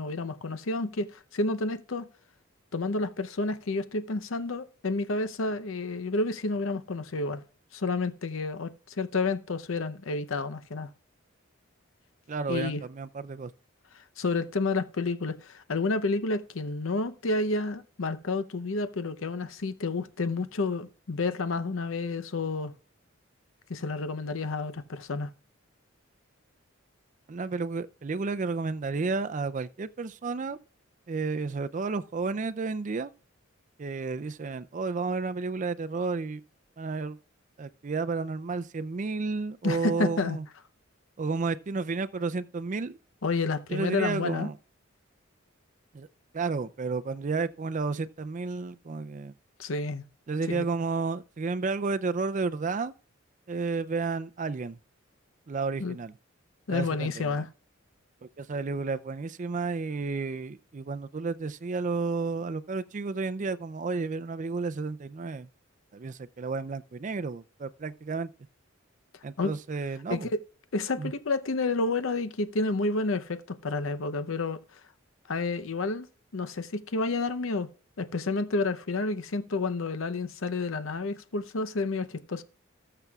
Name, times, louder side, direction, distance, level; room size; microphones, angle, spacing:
voice 1, 0.0-2.1 2.7-7.4 7.7-10.9 12.5-12.8 13.9-22.7 23.7-25.3 39.6-40.4 43.2-44.5 49.6-50.0 50.5-50.7 55.8-56.0 56.7-57.5 69.4-69.5 70.1-70.4 70.7-74.6 75.3-76.1 76.3-77.7 78.0-82.4, left 3 dB, 75° left, 0.7 m, -30 dB
voice 2, 12.3-13.5 27.3-30.6 31.1-33.1 33.8-36.4 36.8-37.2 37.6-40.4 41.2-43.0 43.7-44.6 45.9-46.1 46.3-49.3 50.3-52.9 53.5-54.8 55.5-56.1 56.7-57.5 58.4-65.5 65.9-68.3 69.2-70.3 71.0-71.1, right 4 dB, 40° right, 0.4 m, -32 dB
19.0 x 6.8 x 2.3 m
head